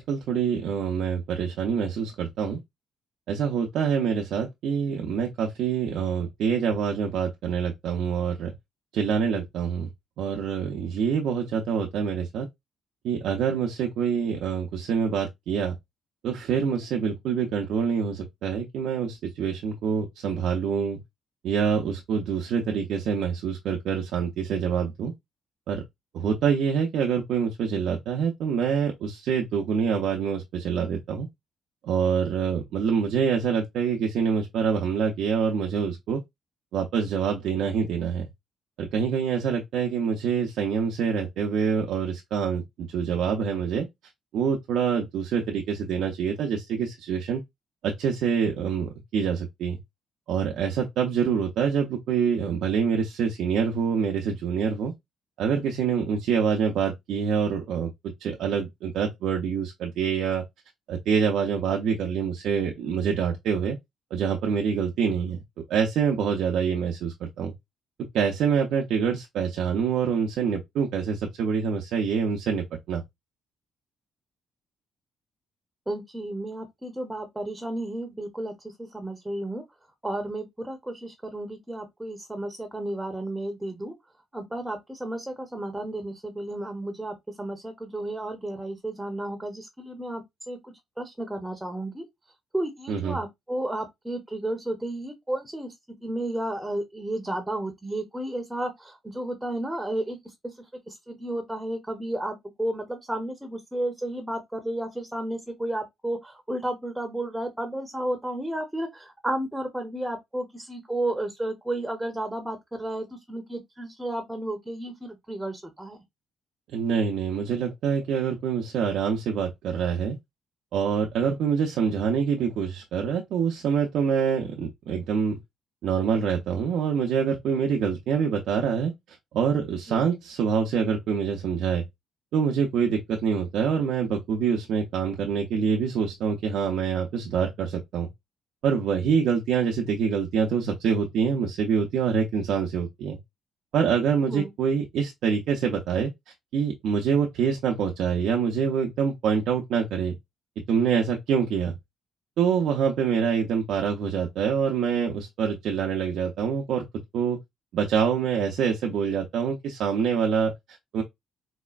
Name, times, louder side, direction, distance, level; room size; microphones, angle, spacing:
voice 1, 0.0-2.6 3.3-8.5 8.9-9.9 10.2-12.5 13.0-15.7 16.2-21.0 21.4-25.1 25.7-25.8 26.1-31.3 31.9-36.2 36.7-38.2 38.8-43.9 44.3-47.4 47.8-49.8 50.3-54.9 55.4-57.9 58.2-60.4 60.9-63.8 64.1-65.4 65.7-67.5 68.1-73.0 92.9-93.2 116.7-120.2 120.7-125.4 125.8-128.9 129.3-131.8 132.3-138.1 138.6-143.2 143.7-146.1 146.5-150.1 150.7-151.7 152.4-156.8 157.1-157.4 157.7-161.0, right 6 dB, 80° right, 0.6 m, -26 dB
voice 2, 75.9-79.6 80.0-83.9 84.3-92.0 92.5-100.5 100.9-116.0 129.9-130.0 144.3-144.5, right 1 dB, 10° right, 0.8 m, -32 dB
4.1 x 2.1 x 2.3 m
cardioid pair, 90°, 0 cm